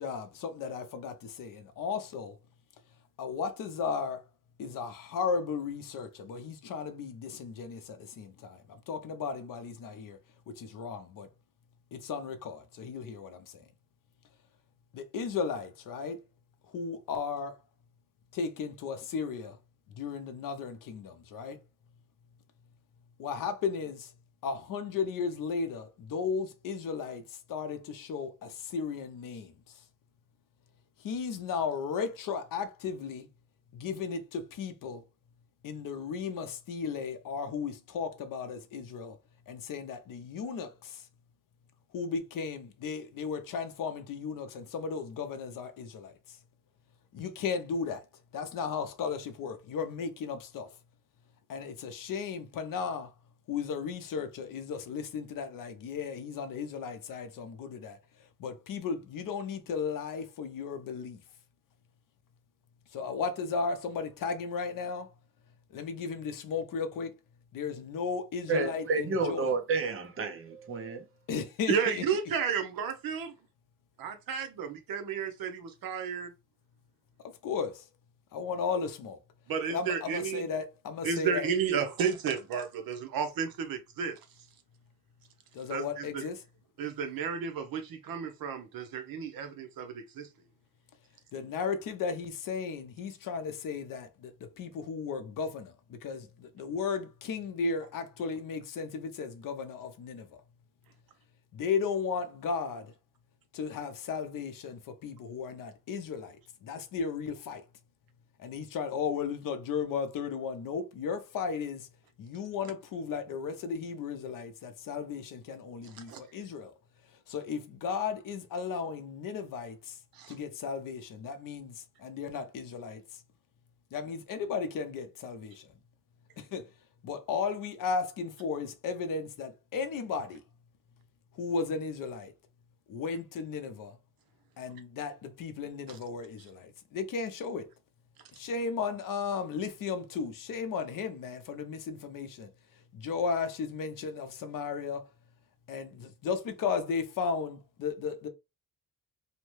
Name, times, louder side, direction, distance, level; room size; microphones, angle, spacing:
voice 1, 0.0-2.4 3.2-4.3 4.6-10.2 10.5-11.3 11.9-13.6 14.9-16.2 16.7-17.6 18.3-19.6 19.9-21.6 23.2-24.1 24.4-29.7 31.0-33.3 33.7-35.0 35.6-39.2 39.5-41.1 41.9-46.4 47.1-48.1 48.3-50.7 51.5-53.1 53.5-58.0 58.4-61.2 62.9-65.1 65.7-67.2 67.5-69.5 71.3-72.0 77.2-77.9 78.3-79.2 79.7-81.5 85.5-86.4 91.3-100.3 101.5-102.9 103.5-107.6 108.4-111.9 112.2-116.7 117.3-120.0 120.3-123.0 123.9-125.7 126.4-126.7 127.0-130.4 131.3-132.3 132.9-134.0 134.6-137.7 138.3-142.5 142.9-145.1 145.7-148.3, left 5 dB, 65° left, 0.6 m, -35 dB
voice 2, 68.5-71.0, right 4 dB, 35° right, 0.6 m, -30 dB
voice 3, 71.7-73.3 74.0-76.3 79.5-80.5 81.0-84.3 85.7-86.3 86.8-90.3 115.8-116.2 120.1-120.4 135.9-136.0, right 6 dB, 75° right, 0.7 m, -32 dB
2.8 x 2.1 x 3.1 m
wide cardioid pair, 160°, 35 cm